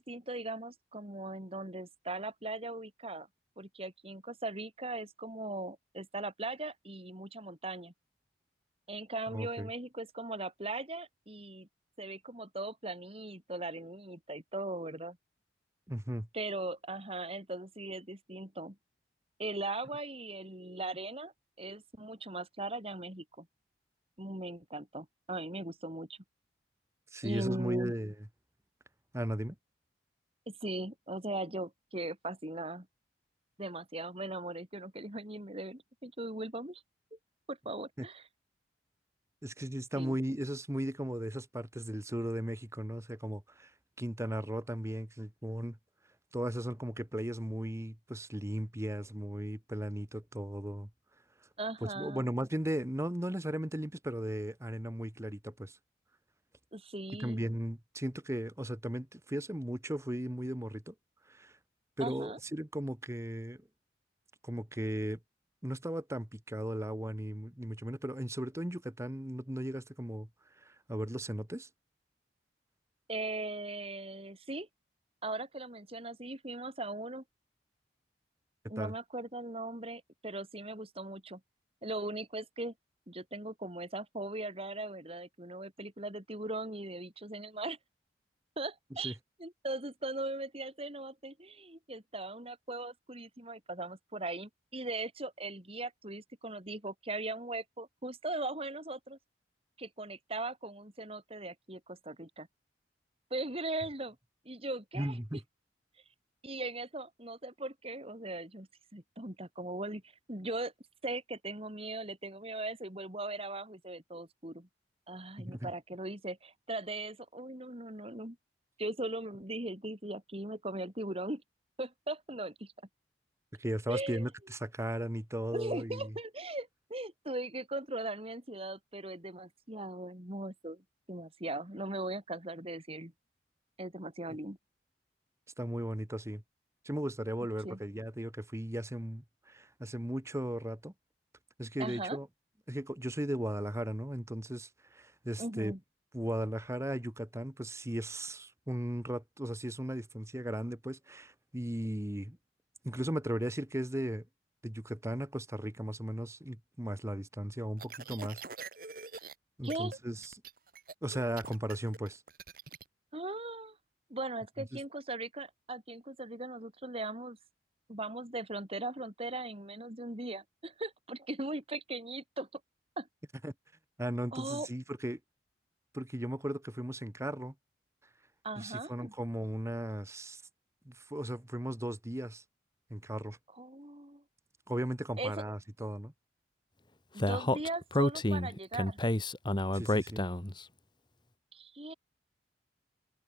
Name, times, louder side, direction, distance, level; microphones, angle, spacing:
voice 1, 0.0-3.3 3.6-7.9 8.9-11.7 12.0-15.2 16.3-18.8 19.4-21.3 21.6-23.5 24.2-26.2 27.2-27.9 30.5-32.9 33.6-36.8 37.5-38.2 39.9-40.2 51.6-52.2 56.7-57.4 62.0-62.4 73.1-74.7 75.2-77.2 78.7-81.4 81.8-82.7 83.1-87.8 88.6-99.2 99.8-102.5 103.3-104.2 104.5-105.2 106.4-110.0 110.3-110.7 111.0-114.7 115.1-118.4 118.8-121.4 121.8-122.7 123.9-124.3 125.5-133.1 133.8-134.6 137.6-137.8 141.8-142.2 145.4-145.8 159.6-159.9 163.1-163.8 164.1-167.4 167.9-172.6 173.0-173.1 174.3-174.7 178.4-179.1 183.5-184.2 185.2-185.3 187.1-189.0 191.5-191.9, right 2 dB, 30° right, 3.9 m, -39 dB
voice 2, 9.3-9.7 15.9-16.3 27.1-28.1 29.1-29.5 38.0-38.1 39.4-43.7 44.0-45.8 46.3-50.9 51.8-55.8 57.2-60.9 61.3-61.6 62.0-63.7 64.4-65.2 65.6-70.3 70.6-71.7 78.8-78.9 89.0-89.1 104.9-105.4 115.4-115.7 123.6-126.1 135.6-136.4 136.8-140.9 141.6-142.3 142.7-145.7 146.1-152.4 152.8-154.3 154.6-158.4 159.6-160.4 161.0-162.2 173.4-173.5 174.0-175.2 175.9-177.5 178.6-180.4 180.8-182.4 182.9-183.4 184.7-186.1 189.7-190.2, right 1 dB, 15° right, 1.5 m, -36 dB
sound 1, 157.8-159.3 159.7-160.0 160.2-162.8, right 4 dB, 50° right, 4.1 m, -45 dB
Speech, 187.2-190.6, left 1 dB, 25° left, 1.6 m, -30 dB
head